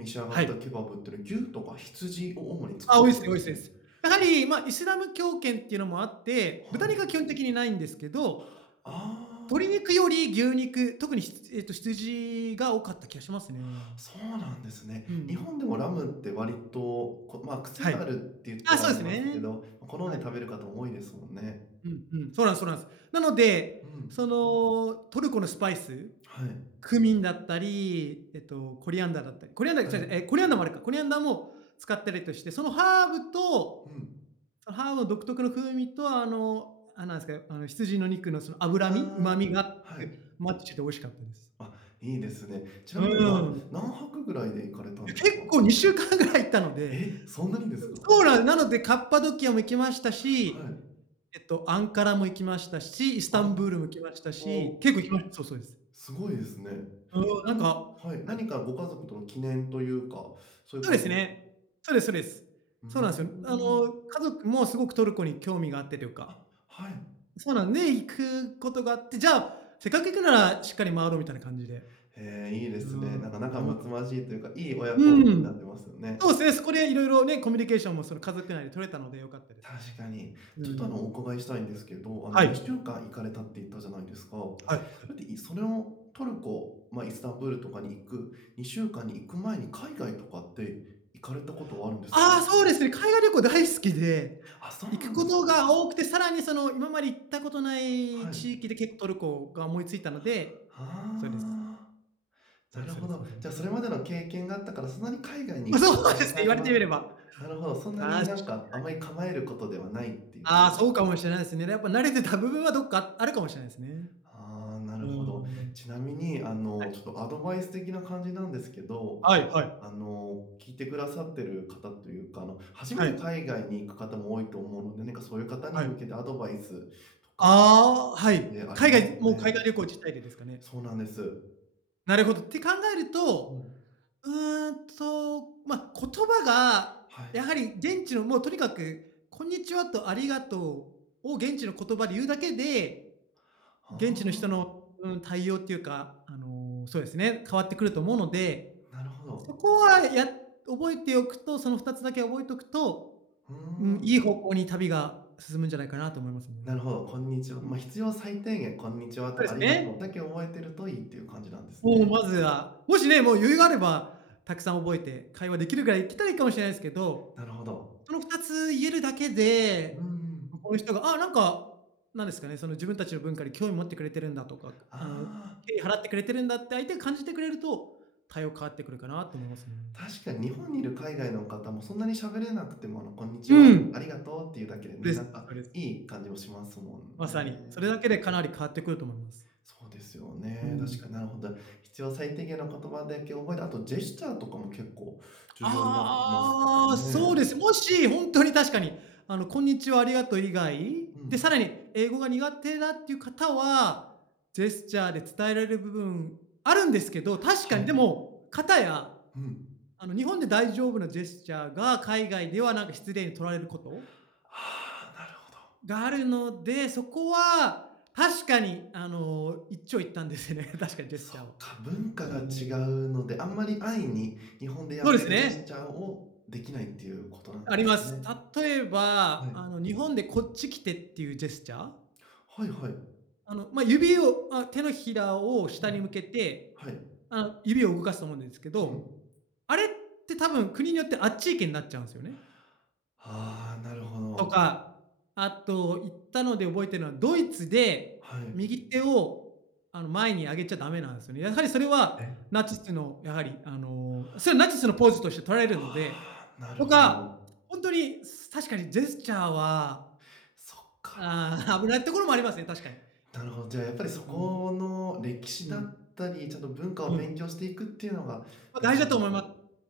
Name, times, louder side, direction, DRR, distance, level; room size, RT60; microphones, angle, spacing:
voice 1, 0.0-3.6 3.9-4.0 6.6-6.9 8.4-9.6 13.6-21.6 23.8-24.1 26.2-26.6 29.8-30.0 33.9-34.0 38.9-39.3 39.8-40.1 41.6-43.4 43.7-45.4 46.9-48.1 50.5-50.7 53.3-53.5 54.4-54.7 55.9-56.9 57.4-57.7 58.0-61.1 62.8-63.8 66.3-66.4 66.7-67.0 71.8-76.2 78.4-78.5 79.6-85.0 85.3-85.9 86.1-86.7 86.9-90.7 91.2-92.2 94.4-95.3 98.1-98.4 100.0-101.9 102.4-106.7 107.4-110.5 114.2-119.2 119.8-127.5 128.5-129.5 130.6-131.4 133.5-133.6 137.1-137.4 143.5-144.6 148.9-149.4 153.5-154.1 156.6-162.1 167.4-167.8 169.9-170.5 174.9-175.5 179.3-179.6 179.9-185.4 185.7-187.8 189.7-197.3 201.1-201.4 207.6-207.9 209.3-209.6 213.9-215.7 220.7-226.2 226.5-228.2 229.3-229.5 232.2-233.0 235.8-236.0 236.8-237.0 238.8-239.0 242.3-242.7 243.2-244.5 248.2-248.5 252.2-252.3 254.1-254.5 255.6-257.3 260.2-261.5 262.8-262.9 263.3-265.9 266.2-269.2, equal, 5° left, -2 dB, 1.3 m, -37 dB
voice 2, 2.9-3.6 4.0-8.4 9.5-13.9 15.1-15.4 17.8-18.0 18.7-19.4 20.1-20.2 21.8-22.8 23.1-23.7 24.2-26.1 26.8-28.2 28.5-31.4 31.9-33.7 34.7-36.6 37.0-39.6 40.4-41.1 43.0-43.6 45.2-46.9 48.0-50.5 51.5-55.6 57.1-57.8 60.8-61.3 61.8-62.3 62.9-66.3 67.5-69.5 69.8-71.8 72.8-73.2 73.5-73.7 75.0-75.5 76.2-79.3 80.6-80.9 82.3-82.5 84.7-84.8 92.1-94.3 95.1-100.5 101.2-101.4 102.8-102.9 105.7-107.0 107.3-107.4 108.0-108.3 110.5-114.1 115.0-115.7 119.2-119.7 123.0-123.1 125.7-125.9 127.4-128.4 128.8-130.6 132.1-133.4 134.2-136.9 137.3-139.0 139.4-140.8 141.2-142.9 143.9-144.6 145.0-148.6 149.6-150.3 150.7-152.5 152.7-153.0 153.8-155.1 155.4-156.7 157.6-157.7 159.4-159.9 161.8-164.0 164.5-167.2 168.1-169.9 170.6-171.6 172.1-174.7 175.0-175.3 175.7-177.8 178.3-179.9 183.5-183.8 185.0-185.2 185.5-185.6 187.2-189.3 190.6-191.0 195.6-198.9 199.3-201.7 201.9-204.0 204.5-206.3 206.7-208.1 208.5-209.1 210.0-214.0 215.8-217.7 218.2-219.6 219.9-221.5 222.2-222.7 225.0-225.5 227.7-231.9 233.5-236.6 237.3-238.9 239.7-239.9 240.3-242.3 244.4-244.8 245.4-248.0 248.5-249.3 249.9-252.1 252.5-256.1 256.8-257.1 257.7-260.0 261.2-263.0 265.7-265.8 267.1-267.2 268.7-269.4, right 6 dB, 65° right, 12 dB, 0.3 m, -26 dB
9.0 x 5.6 x 3.1 m, 0.76 s
head